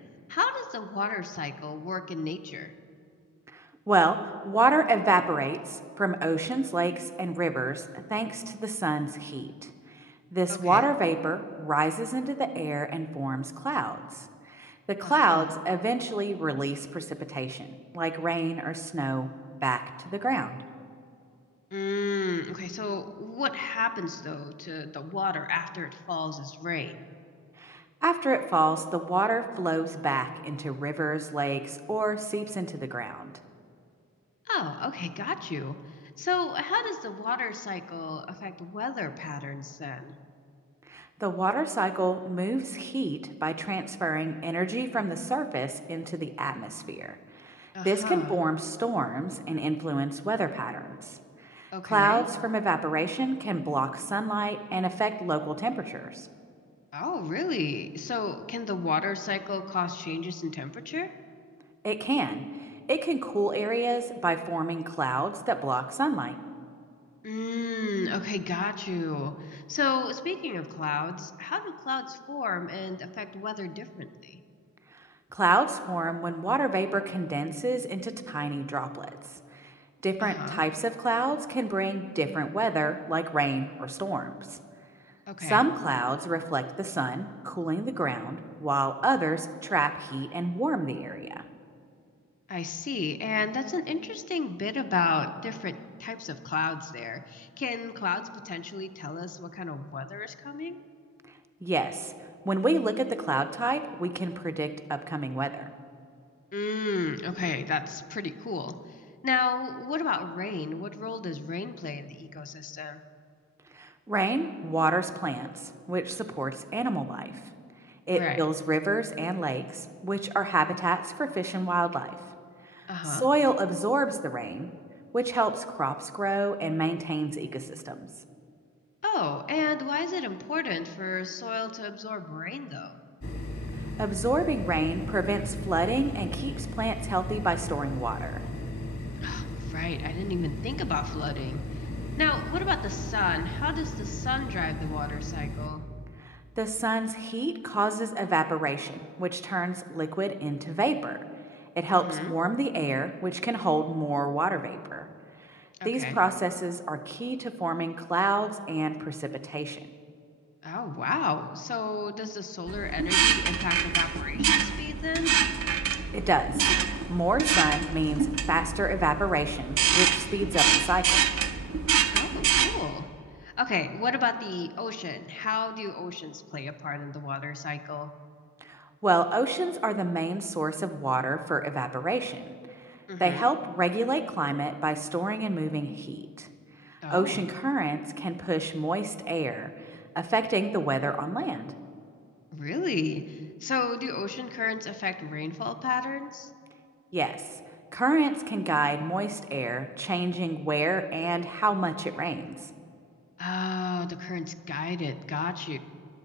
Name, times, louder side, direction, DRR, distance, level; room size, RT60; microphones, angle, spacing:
voice 1, 0.3-2.7 10.5-10.9 15.0-15.5 21.7-27.0 34.5-35.8 36.2-40.1 47.7-48.3 51.7-52.2 56.9-61.1 67.2-74.4 80.2-80.6 85.3-85.7 92.5-100.8 106.5-108.8 109.2-113.0 118.1-118.4 122.9-123.2 129.0-133.0 139.2-141.9 142.2-145.8 151.9-152.3 155.8-156.2 160.6-165.3 172.1-173.1 173.4-178.1 183.1-183.5 187.0-187.4 192.5-196.5 203.4-205.8, left 5 dB, 35° left, 12 dB, 0.5 m, -32 dB
voice 2, 3.5-7.8 8.1-17.7 17.9-19.3 19.6-20.6 27.6-33.2 40.9-56.3 61.8-66.4 75.3-79.1 79.5-79.7 80.0-84.6 85.4-91.5 101.6-102.1 102.5-105.6 113.7-117.4 118.1-122.1 122.7-124.7 125.1-128.1 133.7-138.4 146.2-151.2 151.5-155.1 155.5-159.8 166.1-171.3 178.6-182.5 182.8-182.9 183.2-186.5 186.9-191.7 197.1-197.4 197.9-202.6, right 2 dB, 10° right, 9 dB, 0.5 m, -28 dB
sound 1, 133.2-145.7, left 1 dB, 65° left, 1.6 m, -35 dB
sound 2, 162.7-172.8, right 8 dB, 65° right, 0.6 m, -26 dB
19.5 x 12.0 x 4.0 m, 2.5 s
head